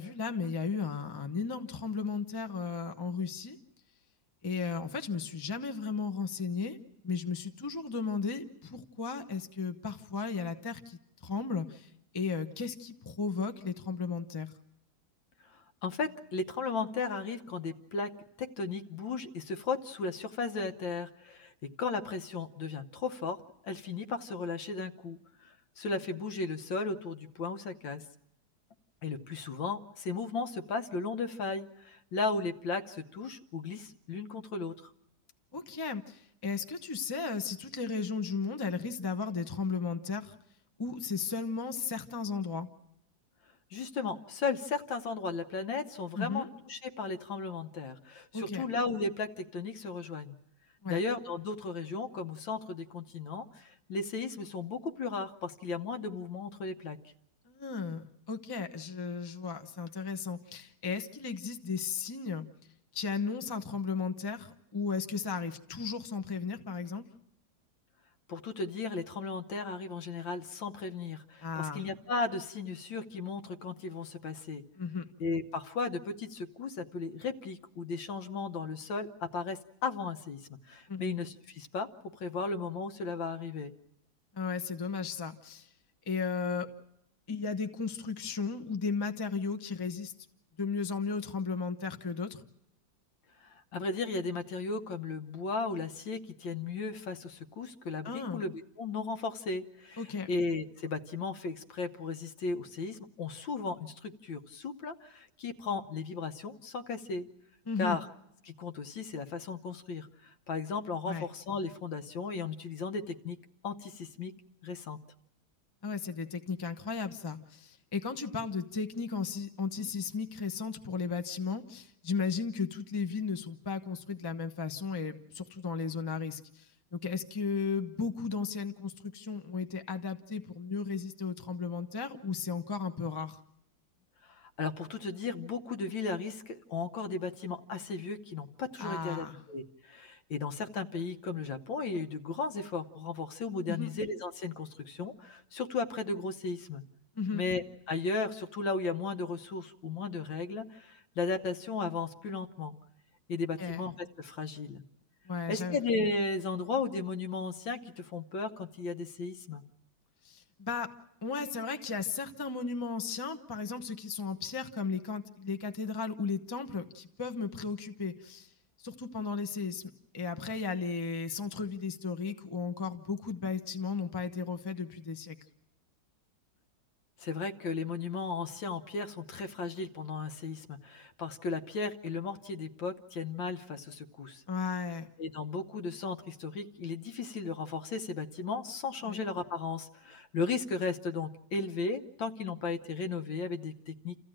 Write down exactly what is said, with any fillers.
vu là, mais il y a eu un un énorme tremblement de terre, heu, en Russie et heu, en fait, je me suis jamais vraiment renseignée, mais je me suis toujours demandé pourquoi est-ce que parfois il y a la terre qui tremble et heu, qu'est-ce qui provoque les tremblements de terre? En fait, les tremblements de terre arrivent quand des plaques tectoniques bougent et se frottent sous la surface de la Terre. Et quand la pression devient trop forte, elle finit par se relâcher d'un coup. Cela fait bouger le sol autour du point où ça casse. Et le plus souvent, ces mouvements se passent le long de failles, là où les plaques se touchent ou glissent l'une contre l'autre. OK, et est-ce que tu sais, heu, si toutes les régions du monde, elles risquent d'avoir des tremblements de terre ou c'est seulement certains endroits? Justement, seuls certains endroits de la planète sont vraiment Mmh. touchés par les tremblements de terre, surtout OK, là où les plaques tectoniques se rejoignent. ouais. D'ailleurs, dans d'autres régions, comme au centre des continents, les séismes sont beaucoup plus rares parce qu'il y a moins de mouvements entre les plaques. Mmh, OK, je je vois, c'est intéressant et est-ce qu'il existe des signes qui annoncent un tremblement de terre ou est-ce que ça arrive toujours sans prévenir, par exemple? Pour tout te dire, les tremblements de terre arrivent en général sans prévenir, parce qu'il n'y a Ah, pas de signes sûrs qui montrent quand ils vont se passer. mmh. Et parfois, de petites secousses appelées répliques ou des changements dans le sol apparaissent avant un séisme, mais ils Mmh. ne suffisent pas pour prévoir le moment où cela va arriver. Ah ouais, c'est dommage ça et heu, il y a des constructions ou des matériaux qui résistent de mieux en mieux aux tremblements de terre que d'autres? À vrai dire, il y a des matériaux comme le bois ou l'acier qui tiennent mieux face aux secousses que la brique ou le Ah, béton non renforcé. OK. Et ces bâtiments faits exprès pour résister au séisme ont souvent une structure souple qui prend les vibrations sans casser. Car Mmh. ce qui compte aussi, c'est la façon de construire. Par exemple, en Ouais. renforçant les fondations et en utilisant des techniques antisismiques récentes. Ah ouais, c'est des techniques incroyables ça. Et quand tu parles de techniques anti antisismiques récentes pour les bâtiments, j'imagine que toutes les villes ne sont pas construites de la même façon et surtout dans les zones à risque. Donc est-ce que beaucoup d'anciennes constructions ont été adaptées pour mieux résister aux tremblements de terre ou c'est encore un peu rare? Alors pour tout te dire, beaucoup de villes à risque ont encore des bâtiments assez vieux qui n'ont pas toujours été Ah! adaptés. Et dans certains pays comme le Japon, il y a eu de grands efforts pour renforcer ou moderniser Mmh. les anciennes constructions, surtout après de gros séismes. Mmh. Mais ailleurs, surtout là où il y a moins de ressources ou moins de règles, l'adaptation avance plus lentement et des bâtiments OK. restent fragiles. Ouais, Est-ce qu'il y j'avoue. a des endroits ou des monuments anciens qui te font peur quand il y a des séismes? Bah, ouais, c'est vrai qu'il y a certains monuments anciens, par exemple ceux qui sont en pierre comme les cant les cathédrales ou les temples, qui peuvent me préoccuper, surtout pendant les séismes. Et après, il y a les centres-villes historiques où encore beaucoup de bâtiments n'ont pas été refaits depuis des siècles. C'est vrai que les monuments anciens en pierre sont très fragiles pendant un séisme, parce que la pierre et le mortier d'époque tiennent mal face aux secousses. Ouais. Et dans beaucoup de centres historiques, il est difficile de renforcer ces bâtiments sans changer Mmh. leur apparence. Le risque reste donc élevé tant qu'ils n'ont pas été rénovés avec des techniques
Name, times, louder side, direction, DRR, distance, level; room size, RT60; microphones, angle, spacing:
voice 1, 0.0-3.6 4.4-6.8 7.0-11.9 12.1-14.5 35.5-40.3 40.8-42.7 46.2-46.5 48.3-48.6 50.8-51.0 57.5-62.5 62.9-67.0 71.4-71.9 74.8-75.1 80.9-81.1 84.3-85.7 86.1-86.7 87.3-90.1 90.6-92.4 98.0-98.4 100.0-100.3 107.7-108.0 111.1-111.3 115.8-126.7 126.9-133.4 138.8-139.4 143.7-143.9 147.1-147.4 153.6-153.8 155.3-155.8 160.2-160.9 161.2-168.5 168.8-175.4 184.5-185.1 189.1-189.2, left 5 dB, 20° left, 7 dB, 0.6 m, -35 dB
voice 2, 15.8-18.1 18.4-21.5 21.8-23.4 23.6-25.5 25.8-28.0 29.0-34.9 43.7-50.4 50.9-57.0 68.3-74.6 75.2-80.4 80.7-83.7 93.4-100.0 100.3-107.3 107.8-108.1 108.5-113.4 113.6-114.3 114.6-115.0 134.4-146.8 147.3-152.8 153.3-154.8 155.5-159.6 177.2-184.4 185.2-194.2, left 4 dB, 75° left, 8 dB, 1.8 m, -35 dB
28.5 x 15.0 x 8.9 m, 0.78 s
omnidirectional pair, 2.1 m